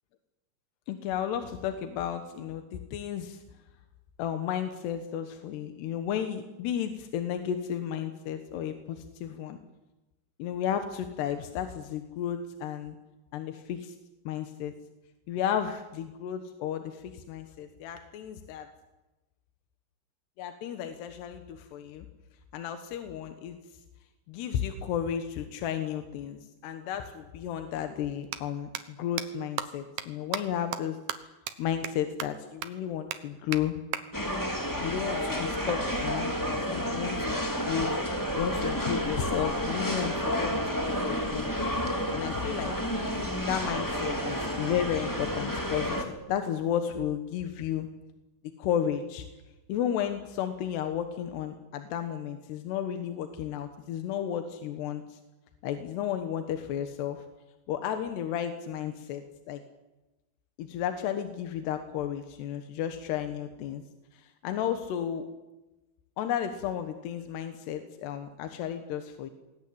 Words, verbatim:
Okay, I would love to talk about you know the things uh, mindset does for you. You know, when you, be it a negative mindset or a positive one. You know, we have two types. That is the growth and and the fixed mindset. If you have the growth or the fixed mindset, there are things that there are things that it actually do for you. And I'll say one, it gives you courage to try new things, and that will be under the um growth mindset. You know, when you have those mindset that you really want to grow, you don't want to be stuck in one place. You want to improve, you want to improve yourself, you really want to learn different things. And I feel like that mindset is very, very important because that is what will give you the courage. Even when something you are working on at that moment is not really working out, it is not what you want, like it's not what you wanted for yourself. But having the right mindset, like it will actually give you that courage, you know, to just try new things. And also, under the some of the things mindset um actually does for you.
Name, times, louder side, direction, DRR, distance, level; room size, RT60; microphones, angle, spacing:
voice 1, 0.9-3.4 4.2-9.6 10.4-13.0 13.3-14.0 14.3-14.7 15.3-18.7 20.4-22.1 22.5-23.6 24.3-31.3 31.6-33.8 34.7-41.5 42.1-42.8 43.4-47.9 48.6-49.3 49.7-55.2 55.6-57.3 57.7-59.6 60.6-63.8 64.1-65.3 66.2-69.3, left 9 dB, 85° left, 7 dB, 3.5 m, -33 dB
sound 1, 27.0-27.1 28.2-28.4 28.7-28.8 29.2-29.3 29.6-29.7 30.0-30.1 30.3-30.4 30.7-30.8 31.1-31.2 31.5-31.6 31.8-31.9 32.2-32.3 32.6-32.7 33.1-33.2 33.5-33.6 33.9-34.0 35.7-36.7, right 11 dB, 70° right, 2.9 m, -34 dB
sound 2, 34.1-46.0, equal, 5° left, 2.3 m, -30 dB
28.0 x 20.5 x 8.7 m, 1.1 s
omnidirectional pair, 4.7 m